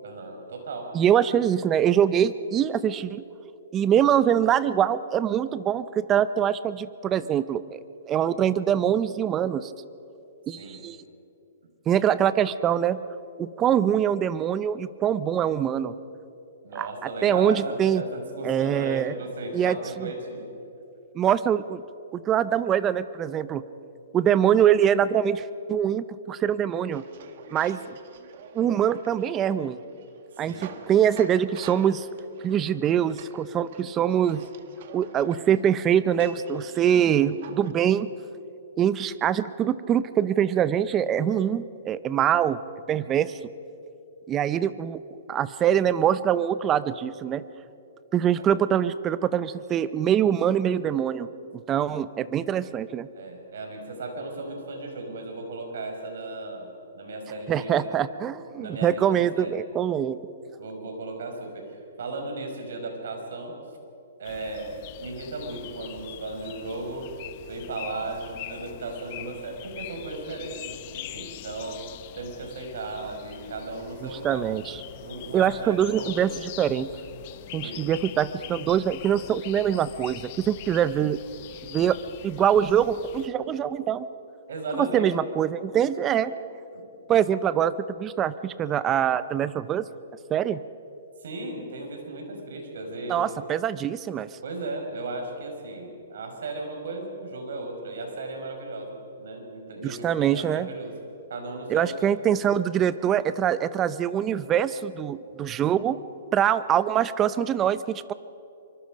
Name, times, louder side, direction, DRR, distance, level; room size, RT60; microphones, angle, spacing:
voice 1, 0.0-1.0 10.6-10.8 16.6-20.5 21.3-21.4 30.5-30.8 44.3-44.5 53.1-58.0 58.6-59.6 60.6-63.6 64.2-67.1 67.5-71.8 72.1-74.4 75.0-76.5 77.6-77.9 84.5-85.1 86.7-86.9 91.2-93.3 94.4-100.9 101.3-101.9, right 2 dB, 75° right, 2 dB, 5.9 m, -36 dB
voice 2, 0.9-3.2 3.7-7.8 8.1-9.7 10.5-11.0 11.9-13.0 13.4-15.9 16.7-16.9 17.2-18.0 18.4-19.1 19.5-20.1 21.1-21.8 22.1-23.6 24.1-27.0 27.5-27.8 28.5-29.8 30.4-32.1 32.4-34.4 34.9-38.1 38.8-42.6 42.9-43.4 44.3-45.0 45.3-47.5 48.1-51.3 51.7-53.1 57.5-60.2 74.0-74.8 75.3-76.9 77.5-81.2 81.6-82.0 82.2-84.1 84.7-86.3 87.1-89.9 90.3-90.6 93.1-94.3 99.8-100.7 101.7-106.0 106.3-108.1, right 9 dB, 20° right, 15 dB, 0.7 m, -24 dB
sound 1, 26.9-37.7, right 7 dB, 50° right, 1.7 m, -47 dB
sound 2, 64.2-83.3, left 14 dB, 40° left, 1.1 m, -43 dB
sound 3, 74.0-79.3, left 5 dB, 70° left, 2.9 m, -50 dB
25.5 x 24.5 x 5.2 m, 2.8 s
hypercardioid pair, 150°, 0 cm